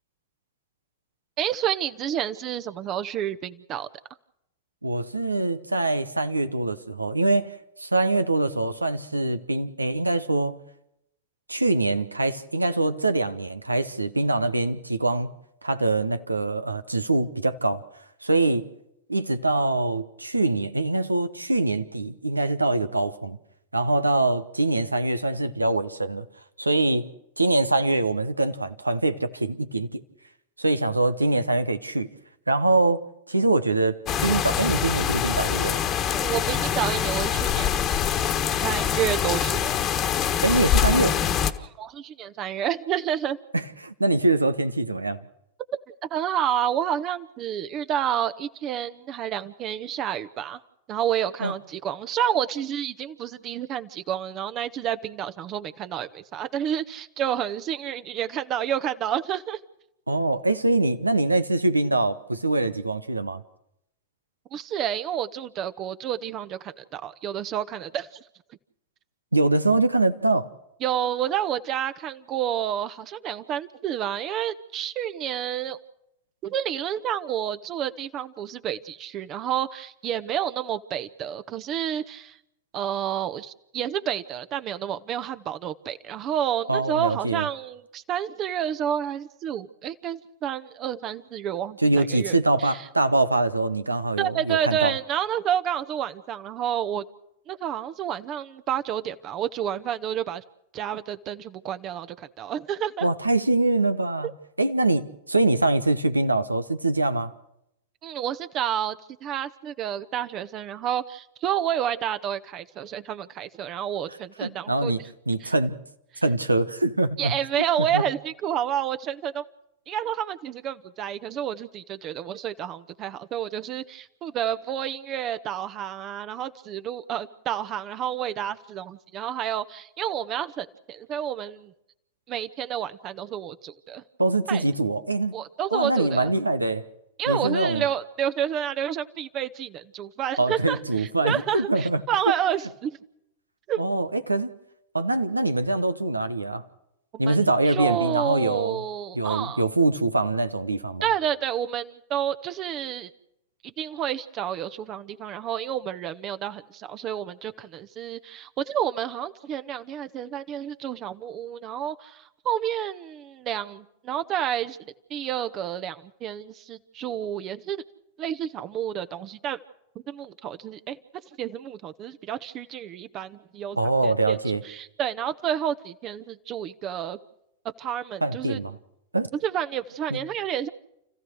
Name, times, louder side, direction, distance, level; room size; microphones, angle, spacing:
voice 1, 1.4-3.9 36.1-37.7 38.6-39.7 41.6-43.4 46.1-50.6 50.9-59.6 64.5-68.2 70.8-75.8 76.4-82.4 82.7-92.9 94.2-97.0 97.5-100.4 100.7-103.1 104.2-104.3 108.0-114.9 115.4-115.5 116.1-116.2 117.2-119.4 119.9-131.7 132.3-134.0 134.5-134.6 135.3-136.3 137.2-143.0 143.7-143.8 147.3-147.4 147.6-149.6 151.0-153.1 153.6-164.8 165.1-167.8 168.2-169.6 170.1-171.0 171.4-173.8 174.0-174.4 174.6-177.2 177.8-178.6 179.4-180.7, right 10 dB, 35° right, 1.1 m, -29 dB
voice 2, 4.8-7.5 7.8-10.6 11.5-15.3 15.6-17.8 18.2-18.7 19.1-23.4 23.7-26.3 26.6-27.1 27.4-30.0 30.6-32.1 32.5-33.0 33.3-34.0 34.2-35.8 40.4-41.2 43.5-45.2 51.4-51.5 60.1-63.4 69.3-70.5 86.7-87.4 91.8-94.9 103.0-104.3 104.6-107.3 114.4-115.8 116.2-117.3 117.9-118.0 134.2-135.3 135.7-136.8 137.3-137.8 140.4-142.0 143.8-144.5 144.9-146.6 147.2-148.8 149.1-151.1 173.8-174.6 178.2-178.8 179.1-179.3 180.1-180.2, right 2 dB, 90° right, 1.2 m, -23 dB
sound 1, 34.1-41.5, left 9 dB, 35° left, 1.6 m, -24 dB
29.5 x 15.0 x 6.4 m
figure-of-eight pair, 95°, 0 cm